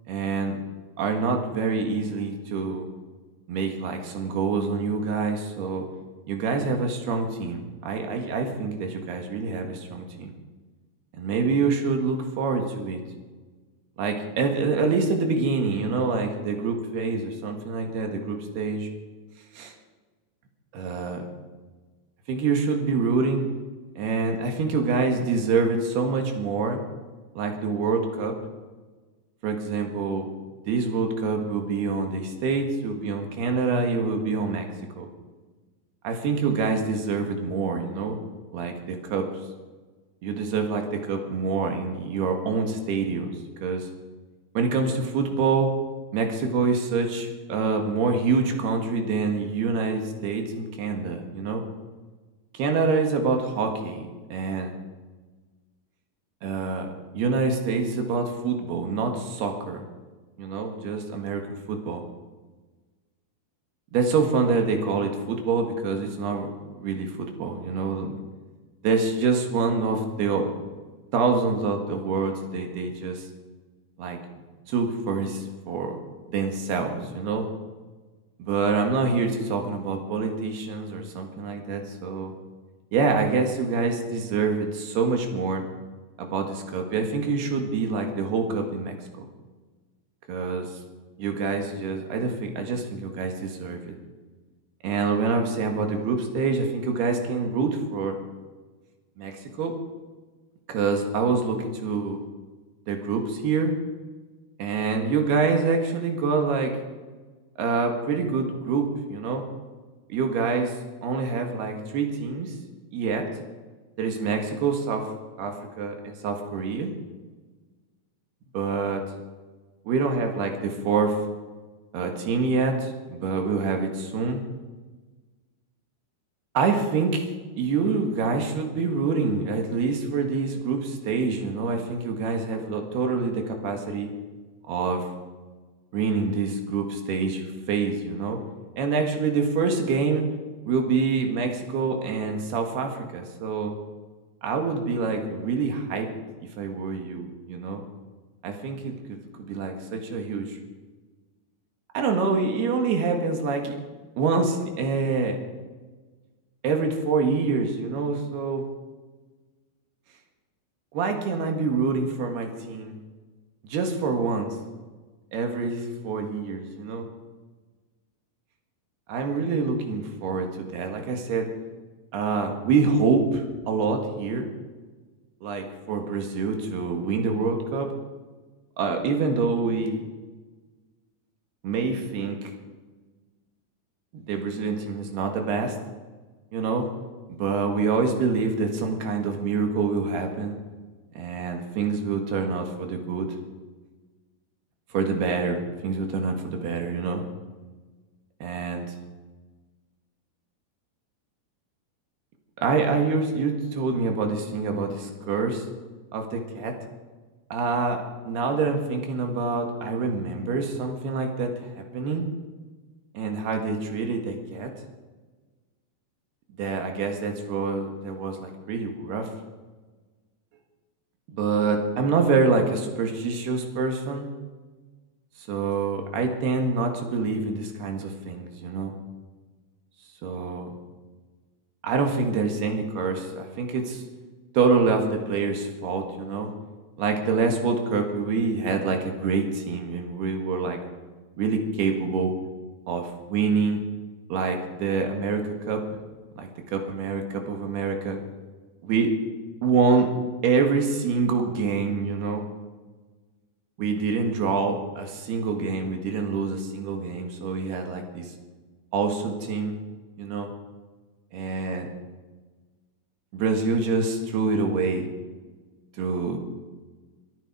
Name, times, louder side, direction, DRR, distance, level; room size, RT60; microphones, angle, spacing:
voice 1, 0.1-0.6 1.0-2.9 3.5-5.9 6.3-10.3 11.1-13.0 14.0-18.9 19.5-19.7 20.7-21.3 22.3-23.4 24.0-26.8 27.4-28.4 29.4-30.3 30.7-34.7 35.0-35.1 36.0-38.2 38.5-39.3 40.2-43.4 43.6-43.9 44.6-45.7 46.1-51.6 52.5-54.7 56.4-56.9 57.1-59.8 60.4-61.4 61.7-62.0 63.9-68.2 68.8-70.5 71.1-73.2 74.0-74.2 74.7-76.0 76.3-77.5 78.4-82.3 82.9-85.6 86.2-89.3 90.3-90.7 91.2-94.0 94.8-98.2 99.2-99.8 100.7-102.2 102.9-103.7 104.6-106.8 107.6-109.5 110.1-112.6 112.9-113.3 114.0-115.1 115.4-116.9 118.5-119.0 119.9-121.2 121.9-124.4 126.6-127.3 127.6-134.1 134.7-135.1 135.9-138.4 138.8-140.2 140.7-143.8 144.4-146.1 146.6-147.8 148.4-150.6 151.9-153.8 154.2-155.4 156.6-158.7 160.9-163.0 163.6-164.6 165.3-167.1 169.1-171.5 172.1-174.5 175.4-177.9 178.8-180.0 181.6-182.5 184.1-185.8 186.5-186.9 187.3-190.6 191.2-193.4 194.9-197.2 198.4-198.9 202.6-205.7 206.1-206.7 207.5-212.3 213.2-214.7 216.6-219.3 221.3-224.3 225.4-228.9 230.2-230.8 231.8-234.0 234.6-236.5 237.0-240.8 241.4-242.3 242.9-243.8 244.3-245.8 246.4-248.2 248.8-249.1 249.6-250.1 250.4-252.4 253.8-258.3 258.9-259.8 260.2-260.5 261.3-261.9 263.3-265.1 266.0-266.4, right 4 dB, 70° right, 3 dB, 3.6 m, -26 dB
23.0 x 9.0 x 5.0 m, 1.3 s
omnidirectional pair, 5.0 m